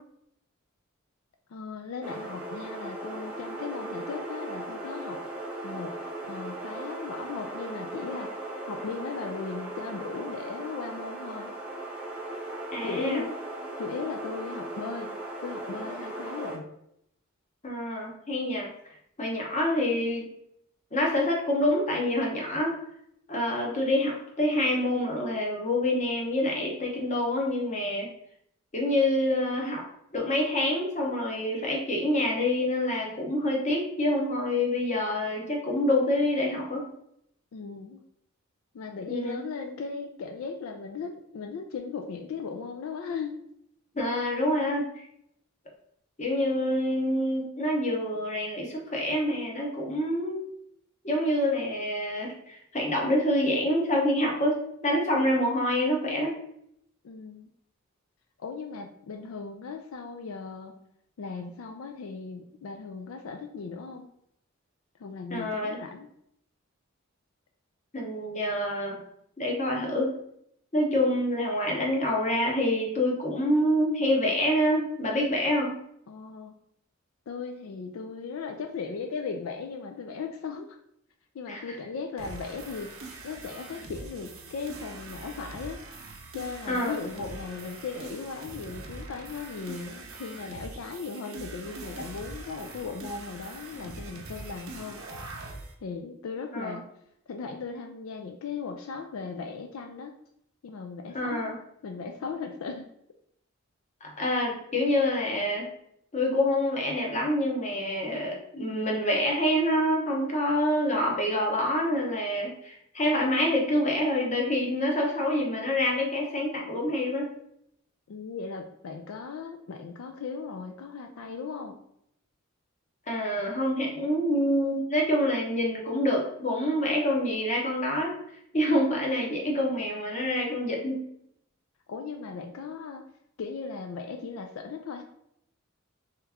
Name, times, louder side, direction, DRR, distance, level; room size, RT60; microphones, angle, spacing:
voice 1, 1.5-5.2 5.6-5.9 6.3-11.5 12.8-13.3 13.8-15.1 15.4-16.7 37.5-38.0 38.7-43.4 57.0-57.5 58.4-60.7 61.2-64.1 65.0-66.1 76.1-76.5 77.3-80.8 81.3-82.9 83.2-85.8 86.3-95.0 95.8-96.8 97.3-100.1 100.6-101.5 101.8-102.9 118.1-121.8 131.9-133.0 133.4-135.0, left 5 dB, 80° left, 4 dB, 0.4 m, -37 dB
sound 1, 2.0-16.6, right 1 dB, 5° right, 0.7 m, -37 dB
voice 2, 12.7-13.2 17.6-18.7 19.2-20.3 20.9-22.8 23.3-28.1 28.7-29.8 30.1-36.9 39.1-39.4 43.9-45.0 46.2-50.5 51.0-56.4 65.3-65.8 67.9-69.0 69.4-70.1 70.7-75.7 81.5-81.7 86.7-87.0 96.5-96.8 101.1-101.5 104.0-105.6 106.1-117.3 123.1-128.1 128.5-131.0, left 1 dB, 35° left, -1 dB, 0.9 m, -27 dB
sound 2, 82.2-95.7, right 3 dB, 80° right, 0.7 m, -43 dB
3.5 x 3.0 x 3.4 m, 0.73 s
head